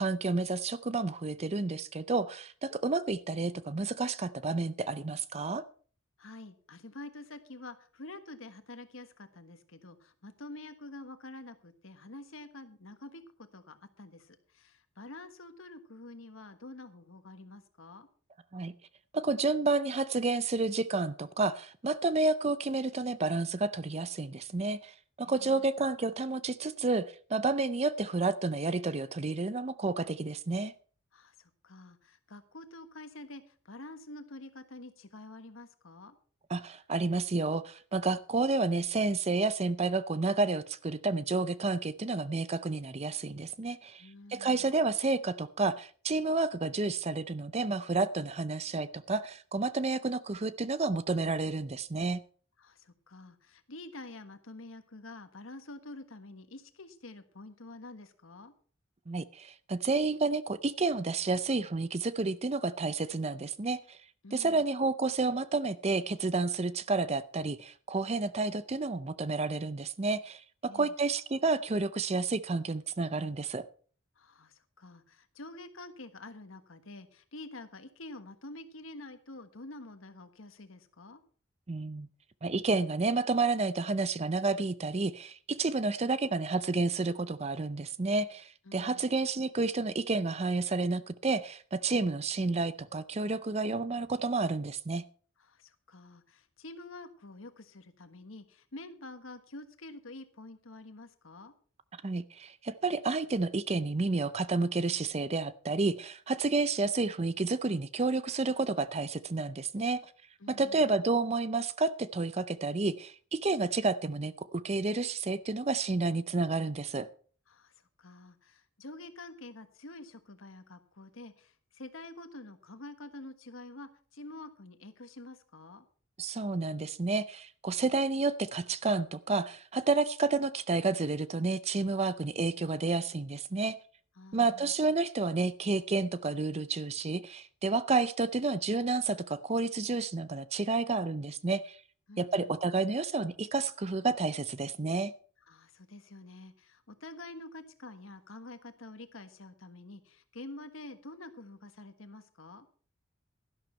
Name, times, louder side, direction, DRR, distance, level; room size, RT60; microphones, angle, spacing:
voice 1, 0.0-5.6 18.5-18.7 19.1-30.7 36.5-52.2 59.1-64.0 64.3-73.7 81.7-82.1 82.4-95.0 102.0-110.1 110.5-117.1 126.2-133.8 134.3-141.8 142.2-145.1, right 3 dB, 30° right, 15 dB, 0.5 m, -30 dB
voice 2, 6.2-18.1 25.2-25.7 31.1-36.2 44.0-44.7 52.6-58.5 64.2-64.6 70.6-70.9 74.2-81.2 88.6-89.1 95.4-101.5 110.4-110.9 117.5-125.8 134.2-134.7 142.1-142.5 145.5-152.7, left 2 dB, 80° left, 9 dB, 1.4 m, -48 dB
12.0 x 11.5 x 4.4 m, 0.43 s
head